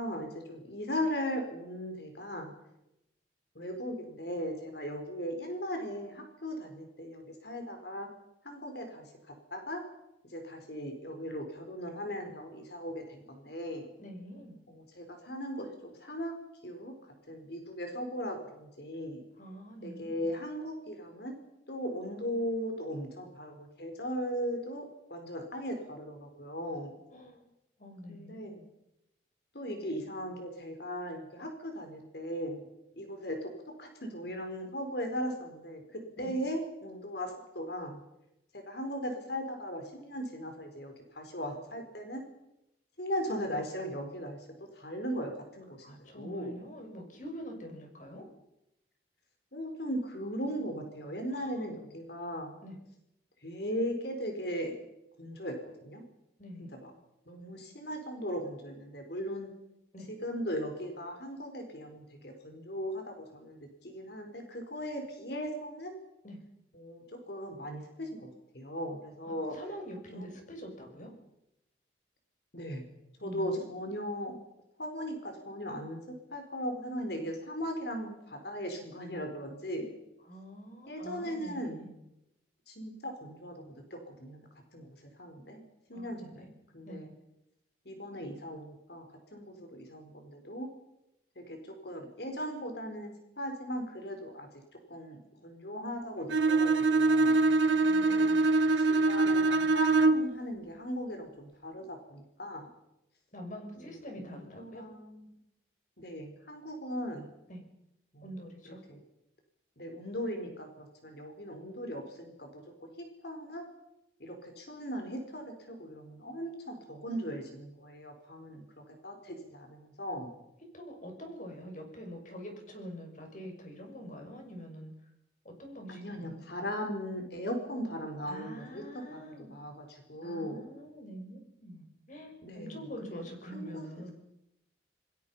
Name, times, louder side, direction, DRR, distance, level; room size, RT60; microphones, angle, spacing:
voice 1, 0.0-2.5 3.5-8.1 8.4-9.8 10.3-13.9 14.7-16.3 16.6-16.9 17.3-19.2 19.8-21.3 21.7-27.0 28.1-28.6 29.5-32.6 32.9-33.5 33.8-38.0 38.5-42.2 43.0-44.4 44.8-46.5 49.5-52.6 53.4-54.7 55.2-56.0 56.8-56.9 57.3-59.5 60.2-66.0 66.7-68.3 68.5-69.5 70.1-70.3 72.5-72.8 73.2-74.4 74.8-76.0 76.3-79.9 80.9-81.8 82.7-84.4 84.7-84.9 85.2-85.6 85.9-87.1 87.8-89.0 89.3-90.7 91.4-94.5 94.9-97.4 98.0-98.4 98.8-102.7 103.8-105.3 106.0-107.3 108.1-108.3 108.7-109.0 109.8-113.6 114.2-118.6 119.0-120.3 125.9-130.6 132.4-132.8 133.1-133.2 133.5-133.8, equal, 60° left, 4 dB, 4.6 m, -38 dB
voice 2, 14.0-14.6 19.4-20.3 27.1-27.4 27.8-28.4 36.2-36.3 45.8-48.3 51.3-51.7 52.6-52.8 56.4-56.8 59.9-60.1 66.2-66.4 69.2-71.1 73.2-73.7 80.3-82.0 85.9-86.5 86.8-87.1 97.7-98.5 103.3-104.9 107.5-107.6 108.2-108.8 120.7-124.9 125.4-126.4 128.2-129.5 130.2-134.1, equal, 45° left, 3 dB, 6.4 m, -45 dB
Bowed string instrument, 96.3-100.4, right 3 dB, 85° right, 1.9 m, -24 dB
28.5 x 21.5 x 5.7 m, 0.86 s
head